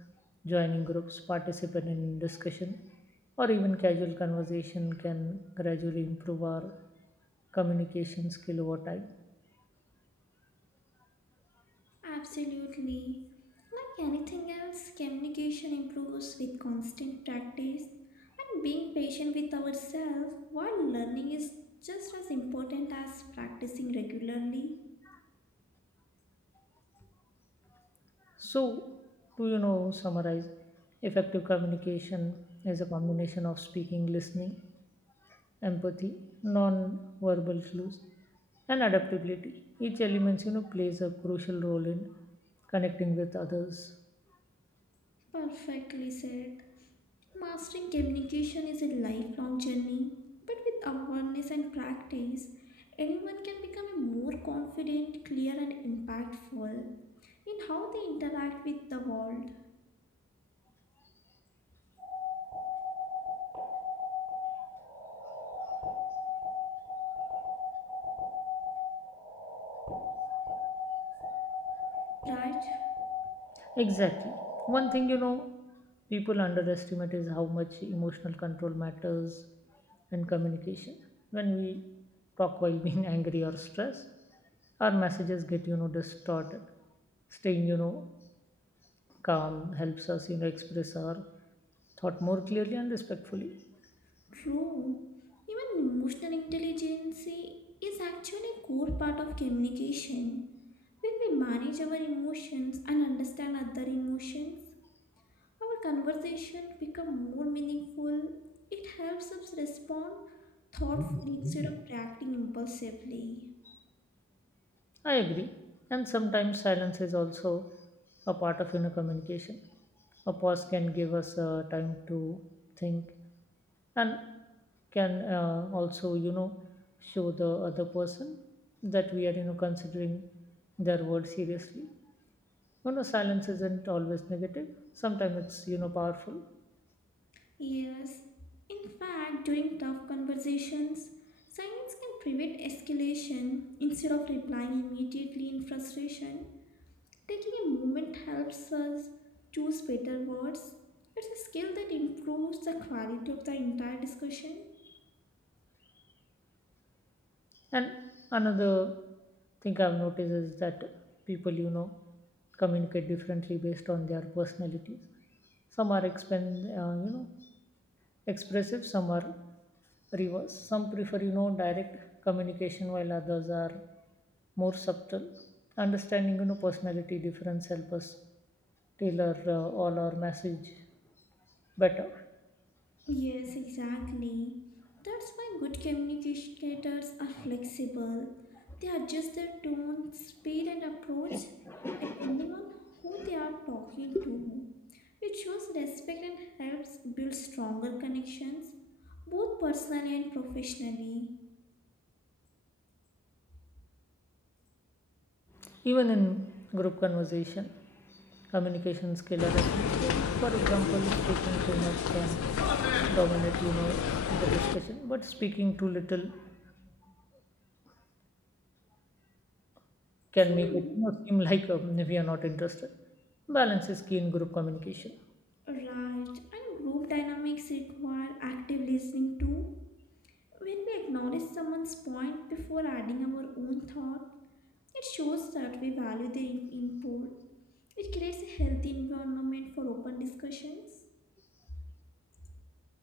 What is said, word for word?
Joining groups, participate in discussion, or even casual conversation can gradually improve our communication skill over time. Absolutely. Like anything else, communication improves with constant practice, and being patient with ourselves while learning is just as important as practicing regularly. So, to you know, summarize, effective communication is a combination of speaking, listening, empathy, non-verbal clues, and adaptability. Each element, you know, plays a crucial role in connecting with others. Perfectly said. Mastering communication is a lifelong journey, but with awareness and practice, anyone can become a more confident, clear, and impactful in how they interact with the world. Right? Exactly. One thing you know, people underestimate is how much emotional control matters in communication. When we talk while being angry or stressed, our messages get you know distorted. Staying you know calm helps us you know express our thought more clearly and respectfully. True. Even emotional intelligence is actually a core part of communication. When we manage our emotions and understand other emotions, our conversation become more meaningful. It helps us respond thoughtfully instead of reacting impulsively. I agree. And sometimes silence is also a part of inner communication. A pause can give us uh, time to think and can uh, also, you know, show the other person that we are, you know, considering their words seriously. You know, silence isn't always negative. Sometimes it's, you know, powerful. Yes, in fact, during tough conversations, silence can prevent escalation instead of replying immediately in frustration. Taking a moment helps us choose better words. It's a skill that improves the quality of the entire discussion. And another thing I've noticed is that people, you know, communicate differently based on their personalities. Some are expend, uh, you know, expressive, some are reverse. Some prefer, you know, direct communication, while others are more subtle. Understanding, you know, personality difference help us tailor uh, all our message better. Yes, exactly. That's why good communicators are flexible. They adjust their tone, speed, and approach depending on who they are talking to. It shows respect and helps build stronger connections, both personally and professionally. Even in group conversation, communication skill are essential. For example, speaking too much can dominate, you know, the discussion, but speaking too little can make it you know, seem like um, we are not interested. Balance is key in group communication. Right, and group dynamics require active listening too. When we acknowledge someone's point before adding our own thought, it shows that we value their in- input. It creates a healthy environment for open discussions.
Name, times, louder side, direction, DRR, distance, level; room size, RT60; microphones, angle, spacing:
voice 1, 0.4-2.8 3.4-6.7 7.5-9.1 28.4-28.8 29.4-30.5 31.0-32.4 32.6-34.5 35.6-38.0 38.7-42.1 42.7-43.9 73.6-74.4 74.7-75.5 76.1-79.4 80.1-80.9 81.3-81.8 82.4-84.0 84.8-86.6 87.4-88.0 89.2-91.2 92.0-93.5 110.9-111.7 113.7-113.8 115.0-115.5 115.9-117.6 118.3-119.6 120.3-122.4 122.8-123.1 124.0-124.2 124.9-126.5 127.0-128.4 128.8-130.2 130.8-131.9 132.8-134.7 135.0-136.4 157.7-158.9 159.6-160.9 161.3-161.9 162.6-165.0 165.8-167.3 168.3-169.3 170.1-173.8 174.6-175.5 175.8-178.1 179.0-180.7 181.8-182.2 191.3-191.4 191.7-192.3 193.2-193.3 194.1-194.3 205.6-206.4 206.7-207.8 208.1-212.7 213.0-216.7 220.3-222.9 223.5-225.1, left 1 dB, 10° left, 9 dB, 0.4 m, -32 dB
voice 2, 12.0-13.2 13.7-17.8 18.4-21.5 21.8-24.7 45.3-46.5 47.3-50.1 50.5-52.4 52.7-56.9 57.2-59.4 72.2-72.8 94.3-95.0 95.5-97.5 97.8-100.4 101.0-104.6 105.6-108.3 108.7-110.2 110.7-113.4 137.6-138.2 138.7-141.0 141.6-146.4 147.3-149.0 149.5-150.6 151.2-154.7 183.1-184.5 185.0-188.3 188.8-191.5 192.0-192.8 193.0-194.6 194.9-198.6 199.3-201.3 220.5-220.9 225.7-229.7 230.6-234.2 234.9-237.3 238.0-240.8, left 1 dB, 40° left, 5 dB, 0.9 m, -35 dB
sound 1, 62.0-74.9, left 6 dB, 20° right, 3.6 m, -36 dB
sound 2, 209.4-214.8, left 7 dB, 75° left, 0.4 m, -30 dB
7.9 x 7.0 x 6.3 m, 1.0 s
head